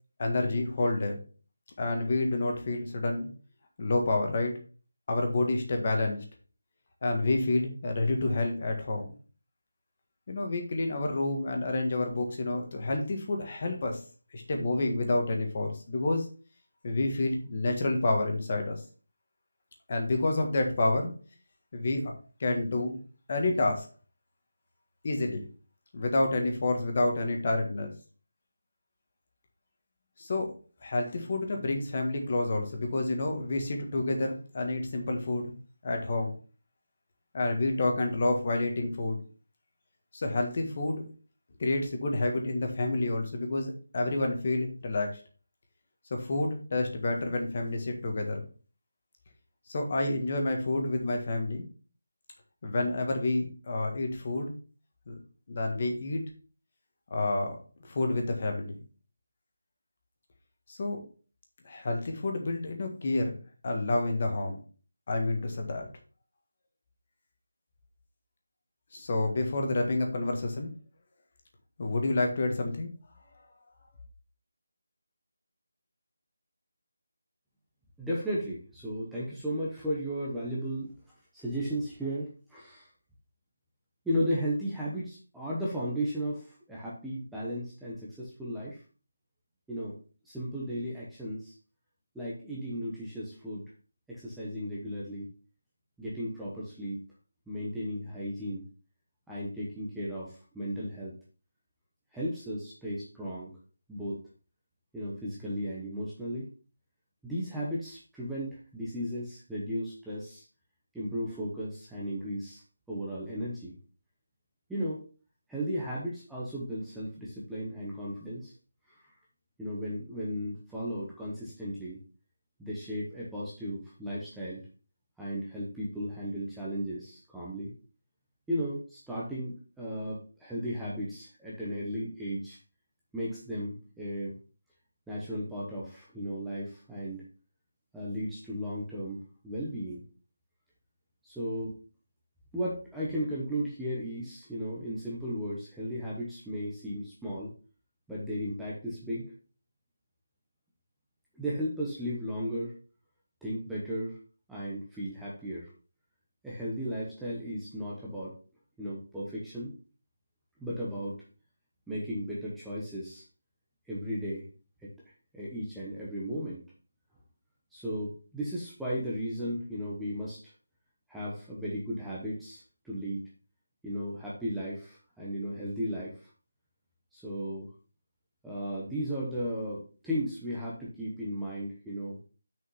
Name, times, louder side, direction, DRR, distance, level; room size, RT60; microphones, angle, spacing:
voice 1, 0.2-1.2 1.8-3.3 3.8-4.5 5.1-6.2 7.0-9.1 10.3-14.0 14.3-16.3 16.8-18.8 19.9-21.1 21.7-22.1 22.4-23.0 23.3-23.9 25.0-25.4 25.9-27.9 30.2-30.5 30.8-35.5 35.8-36.3 37.3-39.2 40.1-41.0 41.6-45.2 46.1-48.4 49.7-51.7 52.6-54.5 55.1-55.2 55.5-56.2 57.1-58.7 60.7-61.0 61.6-63.3 63.6-64.6 65.1-65.9 68.9-70.7 71.8-72.9, left 2 dB, 30° left, 3 dB, 1.6 m, -29 dB
voice 2, 78.0-80.9 81.3-82.9 84.0-88.8 89.7-89.9 90.2-91.6 92.1-93.7 94.1-95.3 96.0-97.0 97.5-98.6 99.3-101.2 102.1-103.5 103.9-104.2 104.9-106.5 107.2-110.4 110.9-112.6 112.9-113.7 114.7-115.1 115.5-118.5 118.9-119.1 119.6-122.0 122.6-124.6 125.2-127.7 128.5-132.6 133.1-134.4 135.1-137.2 137.9-140.0 141.2-141.8 142.5-147.5 148.1-149.3 151.3-152.7 153.4-154.2 154.5-155.7 156.4-158.3 158.8-159.7 160.6-161.2 161.9-163.2 163.9-164.5 164.8-164.9 165.3-166.6 167.7-170.5 171.1-173.3 173.8-176.3 177.1-177.7 178.4-182.2, equal, ahead, -8 dB, 0.9 m, -35 dB
6.6 x 5.4 x 5.5 m, 0.37 s
figure-of-eight pair, 175°, 0 cm